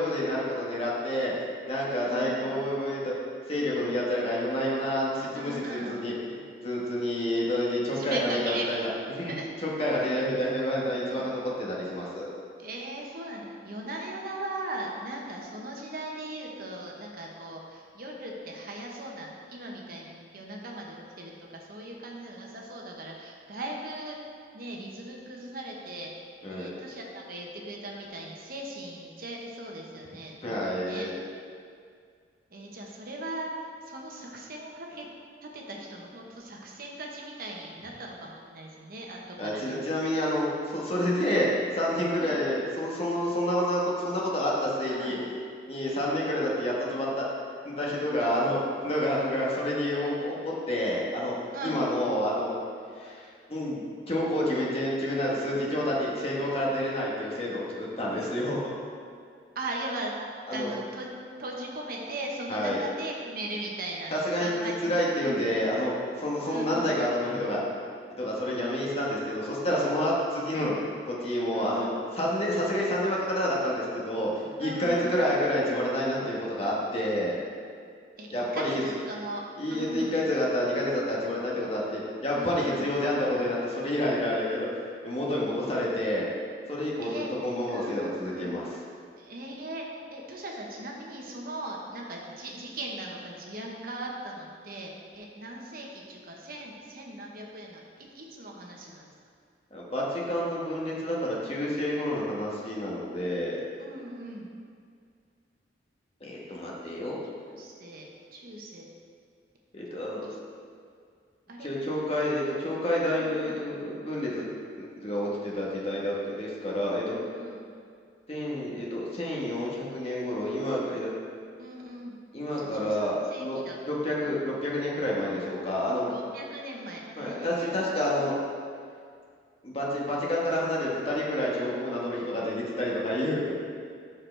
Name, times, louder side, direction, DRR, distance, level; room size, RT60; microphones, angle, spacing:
voice 1, 0.0-1.3 1.6-3.1 3.5-6.1 6.6-9.3 9.6-12.3 26.4-26.7 30.4-31.1 39.4-41.5 41.8-45.2 45.7-47.2 47.6-48.6 48.8-51.4 51.6-52.6 53.0-58.7 60.5-60.7 62.5-62.8 64.1-67.6 68.2-70.7 71.1-71.9 72.1-77.3 78.3-78.7 79.6-84.7 85.0-86.2 86.7-87.1 87.4-88.6 99.7-103.6 106.2-107.2 109.7-110.3 111.6-117.2 118.3-121.1 122.3-123.6 123.8-126.1 127.2-128.3 129.6-133.7, left 1 dB, 35° left, -4 dB, 1.4 m, -29 dB
voice 2, 2.0-2.5 5.3-6.0 7.9-8.7 9.3-9.6 10.1-10.2 11.0-11.3 12.6-24.2 24.5-31.1 32.5-35.1 35.4-39.8 41.2-41.5 42.1-42.4 44.9-45.2 48.2-48.5 51.5-51.8 59.5-60.1 60.5-61.1 61.4-64.1 64.4-64.7 65.2-65.5 66.5-66.9 70.5-70.7 71.5-71.9 74.6-75.1 78.2-79.4 79.7-80.1 82.3-82.9 87.0-87.3 87.7-88.6 89.2-99.1 103.8-104.5 106.9-107.0 107.3-108.9 110.2-110.4 111.5-111.7 113.0-113.5 117.1-117.7 121.6-122.1 122.6-123.8 124.2-124.3 126.1-127.8 128.0-128.2 131.1-131.8, right 1 dB, 55° right, -1 dB, 1.1 m, -39 dB
12.5 x 4.7 x 3.4 m, 2.2 s
head